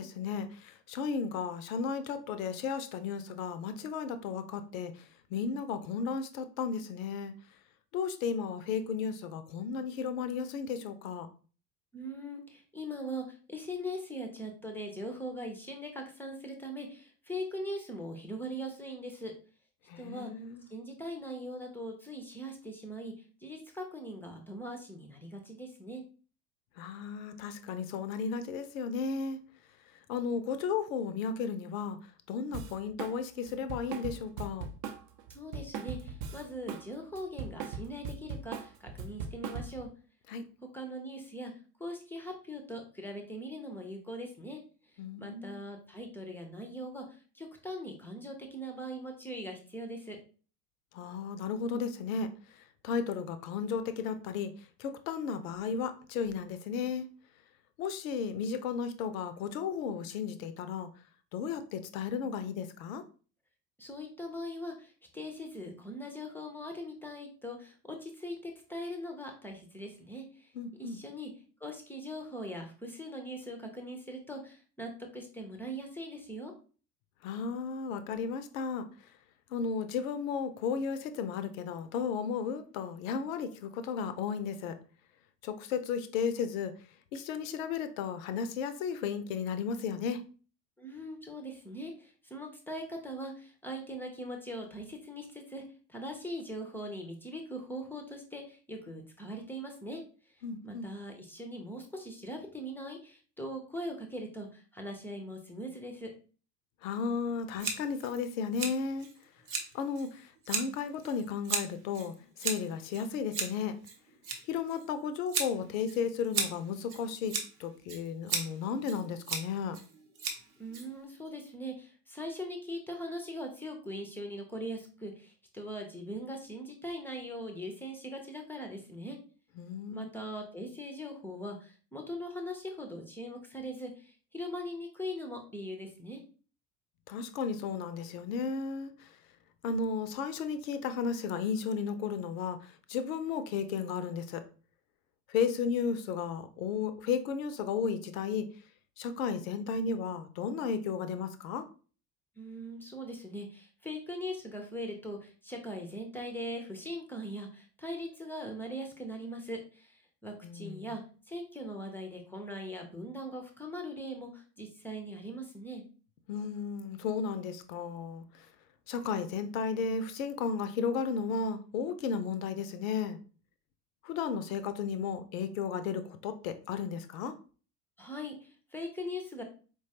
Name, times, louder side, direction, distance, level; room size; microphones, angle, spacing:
voice 1, 0.0-5.0 5.3-7.3 7.9-11.3 19.9-20.6 26.8-29.4 30.1-32.0 32.3-34.7 40.3-40.4 45.0-45.6 50.9-52.3 52.8-54.5 54.8-57.1 57.8-60.9 61.3-63.0 70.5-71.0 77.2-78.9 79.5-84.8 85.4-86.7 87.1-90.2 100.4-100.9 106.8-109.1 109.7-112.1 112.4-113.8 114.5-117.3 117.6-119.8 129.6-130.1 137.1-139.1 139.6-144.4 145.3-148.5 149.0-151.7 160.4-160.9 166.3-168.5 168.9-173.2 174.0-177.4, left 6 dB, 55° left, 0.6 m, -34 dB
voice 2, 11.9-19.3 20.0-20.3 20.7-23.1 23.4-26.0 35.3-39.9 40.7-41.5 41.8-44.6 45.2-50.2 63.8-70.5 70.8-71.3 71.6-76.5 90.8-95.6 95.9-100.0 100.6-106.1 120.6-129.2 129.9-136.2 152.4-161.0 161.3-165.8 178.0-179.4, equal, 5° left, 0.5 m, -41 dB
Drum kit, 32.5-33.2 33.5-36.9 37.1-39.9, right 5 dB, 45° right, 0.6 m, -39 dB
Scissors, 107.6-121.3, right 4 dB, 85° right, 0.8 m, -38 dB
4.4 x 2.3 x 2.7 m
figure-of-eight pair, 70°, 50 cm